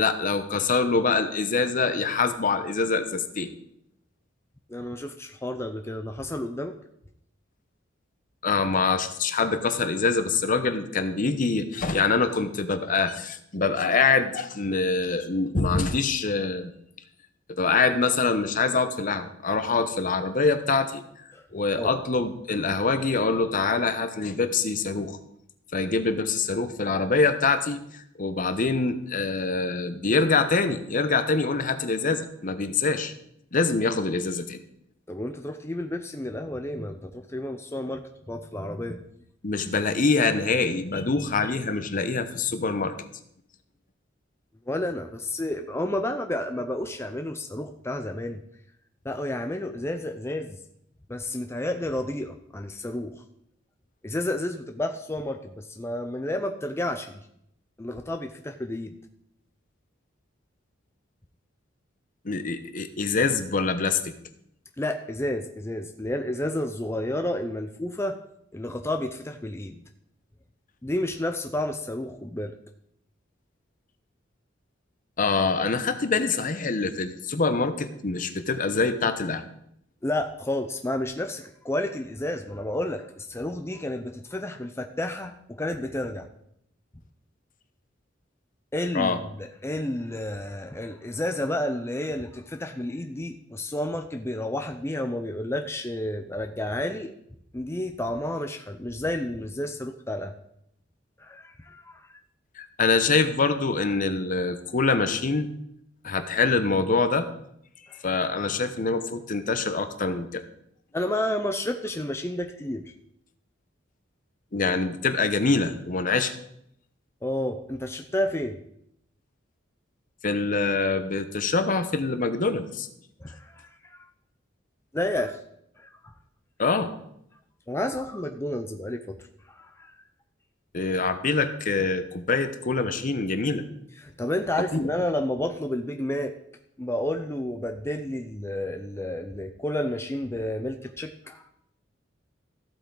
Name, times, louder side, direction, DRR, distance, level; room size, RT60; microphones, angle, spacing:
voice 1, 0.0-3.5 8.4-16.7 17.6-21.0 21.5-25.2 25.7-33.1 33.5-34.6 39.4-42.9 62.2-64.1 75.2-79.4 88.9-89.2 102.6-105.5 106.0-107.3 108.0-110.4 114.5-116.3 120.2-122.9 126.6-126.9 130.7-133.6 134.7-134.9, left 4 dB, 45° left, 10 dB, 0.9 m, -25 dB
voice 2, 4.7-6.7 21.3-21.4 21.7-21.9 35.1-38.0 38.3-39.0 40.9-41.5 44.7-48.4 49.0-50.6 51.1-53.2 54.0-57.2 57.8-59.0 64.8-68.2 68.5-69.8 70.8-72.5 80.0-86.3 88.7-97.1 97.5-100.3 101.2-102.2 110.9-112.9 117.2-118.6 123.2-124.1 124.9-125.4 125.8-126.1 127.7-129.2 129.5-129.9 134.0-136.3 136.8-141.5, left 1 dB, 15° left, 5 dB, 0.6 m, -31 dB
14.5 x 8.2 x 3.9 m, 0.73 s
head